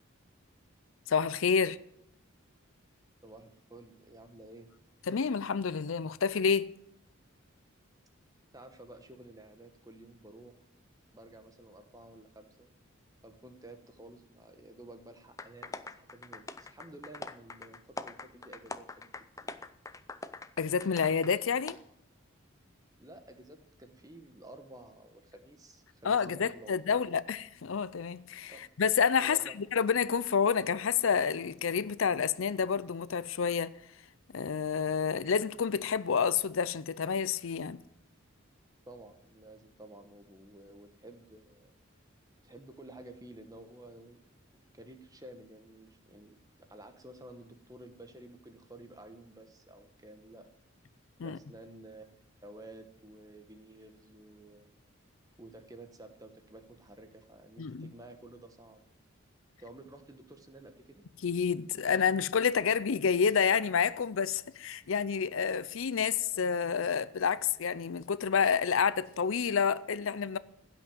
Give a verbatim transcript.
صباح الخير. صباح الفل، ايه عاملة ايه؟ تمام الحمد لله، مختفي ليه؟ انت عارفة بقى شغل الإعلانات، كل يوم بروح برجع مثلا أربعة ولا خمسة، فبكون تعبت خالص، يا دوبك بلحق أنام أصحى تاني يوم. بس الحمد لله إن الفترة اللي فاتت دي أجازات كانت كتير. اجازات من العيادات يعني؟ لا، أجازات كان في الأربع والخميس، اه، خميس اجازات وجمعة والله. دولة اه تمام. اه. بس انا اه حاسه ان لا. ربنا يكون في عونك، انا حاسه الكارير بتاع الاسنان ده برضو متعب شويه. آه لازم تكون بتحبه، اقصد عشان تتميز فيه يعني. طبعا لازم طبعا، و- و- وتحب تحب كل حاجة فيه، لأن هو كارير شامل يعني. مش يعني على عكس مثلا الدكتور البشري ممكن يختار يبقى عيون بس أو كان، لا، مم. الأسنان أدوات وفينيرز و... وتركيبات ثابتة وتركيبات متحركة، فإن أنت مم. تجمعي كل ده صعب. أنت عمرك رحت لدكتور سنان قبل كده؟ اكيد انا مش كل تجاربي جيده يعني معاكم، بس يعني آه، في ناس آه، بالعكس، يعني من كتر بقى القعده الطويله اللي احنا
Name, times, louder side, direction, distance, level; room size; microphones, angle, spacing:
voice 1, 1.1-1.8 5.1-6.7 20.6-21.8 26.0-33.7 34.3-37.8 51.2-51.4 57.6-57.9 61.2-70.4, left 6 dB, 75° left, 0.5 m, -29 dB
voice 2, 3.2-4.7 8.5-10.6 11.1-12.7 13.2-19.1 19.4-19.5 23.0-27.0 28.5-28.6 29.2-29.5 38.9-41.7 42.4-44.2 44.5-50.5 51.2-52.0 52.4-54.7 55.4-58.8 59.6-61.0, right 1 dB, 15° right, 1.2 m, -52 dB
sound 1, 15.4-21.3 21.7-21.8, left 3 dB, 15° left, 0.4 m, -43 dB
16.0 x 6.1 x 9.2 m
head